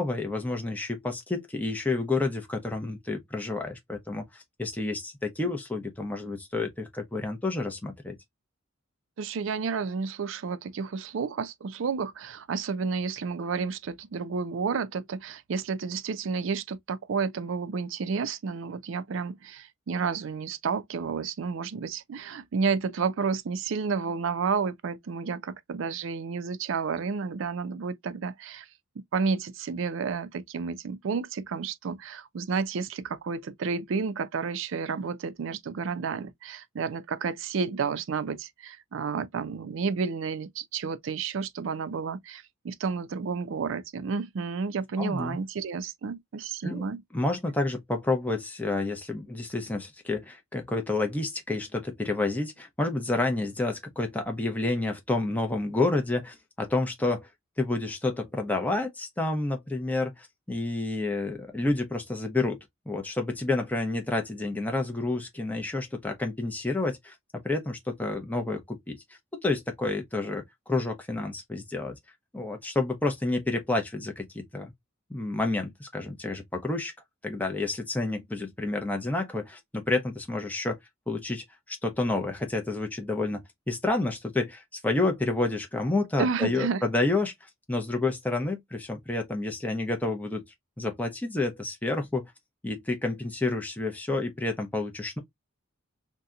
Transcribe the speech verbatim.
и, возможно, еще и по скидке, и еще и в городе, в котором ты проживаешь. Поэтому, если есть и такие услуги, то, может быть, стоит их как вариант тоже рассмотреть. Слушай, я ни разу не слышала о таких услуг, ос- услугах, особенно если мы говорим, что это другой город. Это, если это действительно есть что-то такое, это было бы интересно. Но вот я прям ни разу не сталкивалась. Ну, может быть, меня этот вопрос не сильно волновал, и поэтому я как-то даже и не изучала рынок. Да, надо будет тогда пометить себе э, таким этим пунктиком, что узнать, есть ли какой-то трейд-ин, который еще и работает между городами. Наверное, это какая-то сеть должна быть, а, там, мебельная или ч- чего-то еще, чтобы она была и в том, и в другом городе. Мгм, я поняла, Вполне. интересно, М, спасибо. Можно также попробовать, а, если действительно все-таки какой-то логистикой что-то перевозить, может быть, заранее сделать какое-то объявление в том новом городе о том, что ты будешь что-то продавать там, например, и э, люди просто заберут. Вот, чтобы тебе, например, не тратить деньги на разгрузки, на еще что-то, а компенсировать, а при этом что-то новое купить. Ну, то есть такой тоже кружок финансовый сделать. Вот, чтобы просто не переплачивать за какие-то моменты, скажем, тех же погрузчиков и так далее. Если ценник будет примерно одинаковый, но при этом ты сможешь еще получить что-то новое. Хотя это звучит довольно и странно, что ты свое переводишь кому-то, Да, отдаё да. продаешь, но с другой стороны, при всем при этом, если они готовы будут заплатить за это сверху, и ты компенсируешь себе все, и при этом получишь, ну,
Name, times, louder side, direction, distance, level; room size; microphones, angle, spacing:
voice 1, 0.0-8.2 45.0-45.4 46.6-46.8 47.1-57.3 57.6-62.6 62.9-67.2 67.4-69.0 69.4-72.0 72.3-74.7 75.1-76.9 77.2-80.8 81.1-90.4 90.8-92.3 92.6-95.2, left 2 dB, 10° left, 0.6 m, -29 dB
voice 2, 9.2-28.7 29.1-47.0 86.2-86.8, right 5 dB, 60° right, 0.4 m, -31 dB
2.7 x 2.2 x 3.5 m
head